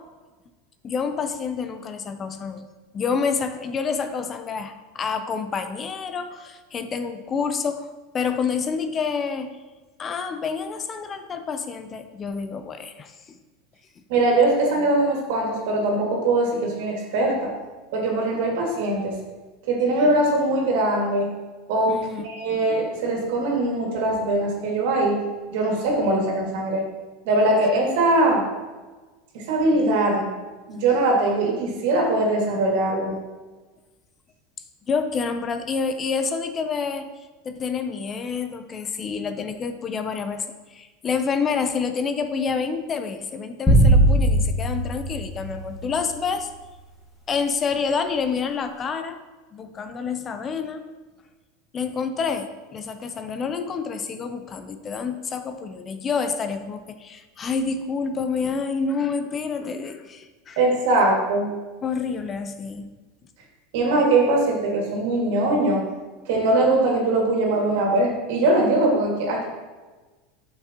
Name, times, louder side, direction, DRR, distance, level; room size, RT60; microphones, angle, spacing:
voice 1, 0.8-2.7 2.9-7.9 8.1-9.6 10.0-13.4 21.9-22.6 34.9-37.1 37.4-46.5 47.3-49.2 49.5-50.8 51.7-60.6 61.8-63.0, left 5 dB, 30° left, 9 dB, 0.5 m, -28 dB
voice 2, 14.1-17.5 17.9-19.2 19.7-21.3 21.7-22.0 22.2-25.2 25.5-26.8 27.3-28.4 29.3-30.3 30.7-33.2 60.6-61.5 63.7-65.8 66.3-69.4, right 2 dB, 70° right, -1 dB, 2.2 m, -21 dB
sound 1, 43.7-46.2, right 1 dB, 10° left, 1.8 m, -19 dB
8.9 x 5.9 x 2.9 m, 1.3 s
supercardioid pair, 125°, 0 cm